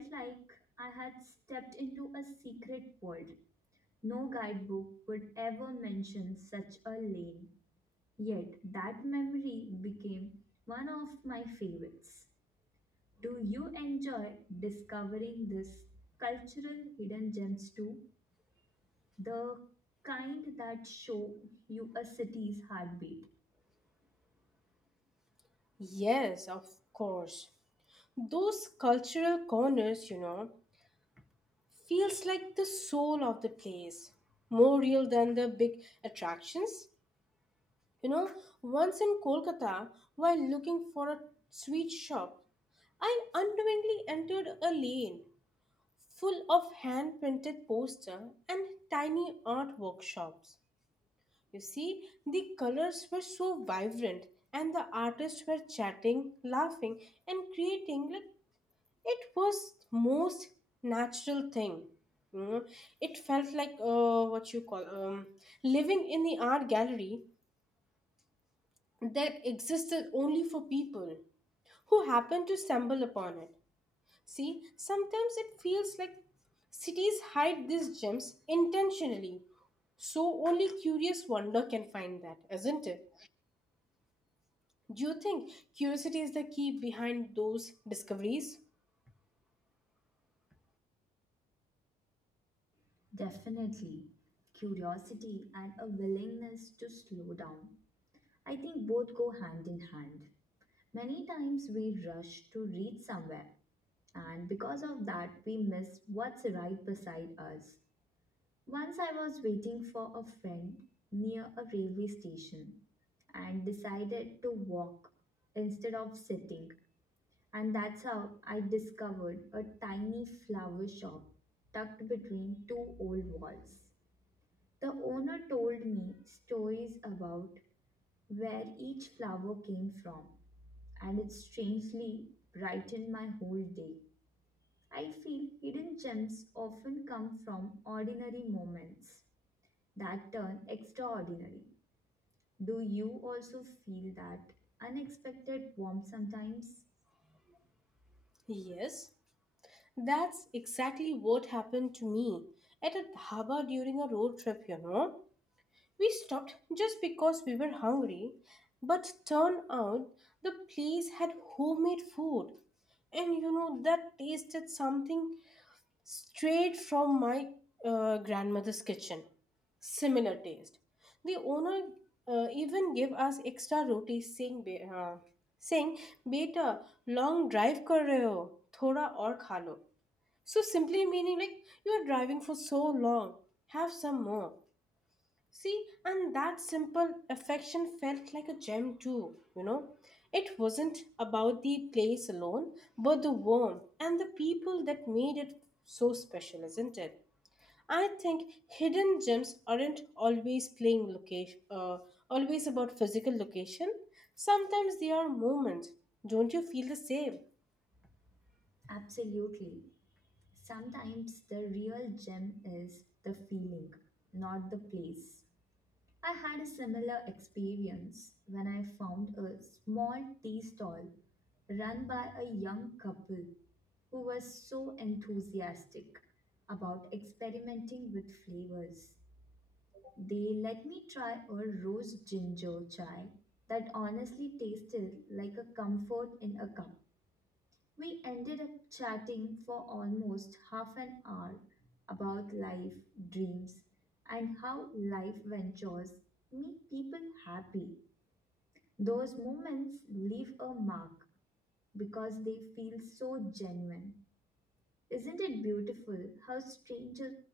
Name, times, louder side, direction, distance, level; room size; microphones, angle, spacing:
voice 1, 0.0-3.3 4.0-7.5 8.2-10.3 10.7-12.2 13.2-15.8 16.2-18.0 19.2-19.6 20.0-21.3 21.7-23.2 93.1-94.0 94.5-97.7 98.5-100.2 100.9-103.4 104.1-107.7 108.7-110.8 111.1-112.7 113.3-114.9 115.5-116.7 117.5-121.2 121.7-123.8 124.8-127.5 128.3-130.3 131.0-132.2 132.5-134.0 134.9-139.2 140.0-141.6 142.6-144.4 144.8-146.7 208.9-209.8 210.6-213.9 214.3-215.1 216.2-219.6 219.9-221.1 221.7-223.5 224.1-226.0 226.7-229.1 229.9-233.3 233.7-236.9 238.0-241.6 242.1-243.8 244.3-246.1 246.5-247.9 249.0-251.1 251.9-254.1 255.1-257.3, left 1 dB, 20° right, 7.3 m, -40 dB
voice 2, 25.8-26.6 26.9-27.5 28.2-30.5 31.9-34.1 34.5-36.8 38.0-38.4 38.6-39.9 40.2-41.2 41.5-42.3 43.0-45.2 46.2-50.3 51.5-52.0 52.3-54.2 54.5-58.2 59.0-60.5 60.8-61.8 62.3-67.2 69.0-71.2 71.9-73.5 74.3-76.2 76.8-79.4 80.0-83.0 84.9-88.6 148.5-149.1 150.0-152.4 152.8-155.1 156.0-158.6 158.8-160.1 160.4-162.5 163.1-165.3 166.1-167.5 167.8-169.2 169.8-170.6 171.2-171.9 172.3-175.2 175.7-179.8 180.5-181.6 181.9-183.3 183.7-184.5 185.6-189.9 190.3-192.7 193.0-195.5 195.9-197.1 197.9-198.4 198.7-202.0 202.3-204.0 204.4-205.9 206.2-207.4, left 1 dB, ahead, 1.8 m, -34 dB
26.5 x 14.0 x 3.0 m
cardioid pair, 110°, 17 cm